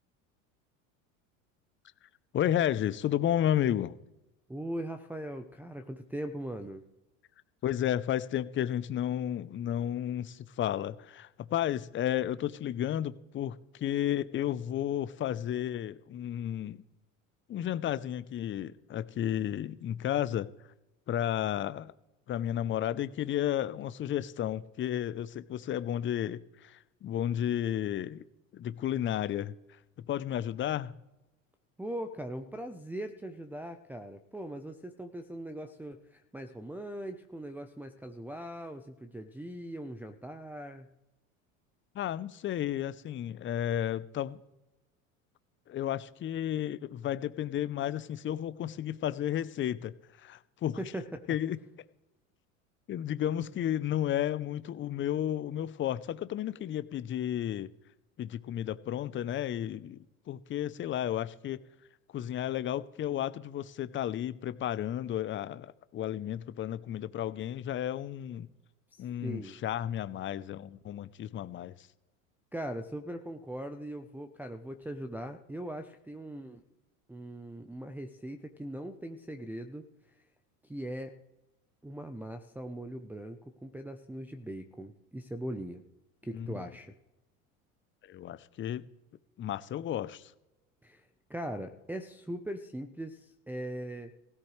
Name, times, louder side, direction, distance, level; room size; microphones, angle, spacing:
voice 1, 2.3-3.9 7.6-16.8 17.5-20.5 21.1-21.9 22.3-28.2 28.5-29.5 30.0-30.9 41.9-44.4 45.7-49.9 50.2-50.8 51.3-51.6 52.9-57.7 58.2-61.6 62.1-68.5 69.0-71.7 86.3-86.5 88.1-88.8 89.4-90.3, left 11 dB, 30° left, 0.6 m, -32 dB
voice 2, 4.5-6.8 31.8-40.9 50.8-51.2 68.9-69.6 72.5-76.6 77.1-79.8 80.6-81.2 81.8-85.8 86.2-86.9 90.8-94.1, right 1 dB, 5° right, 0.7 m, -40 dB
16.0 x 14.0 x 3.2 m
hypercardioid pair, 90°, 42 cm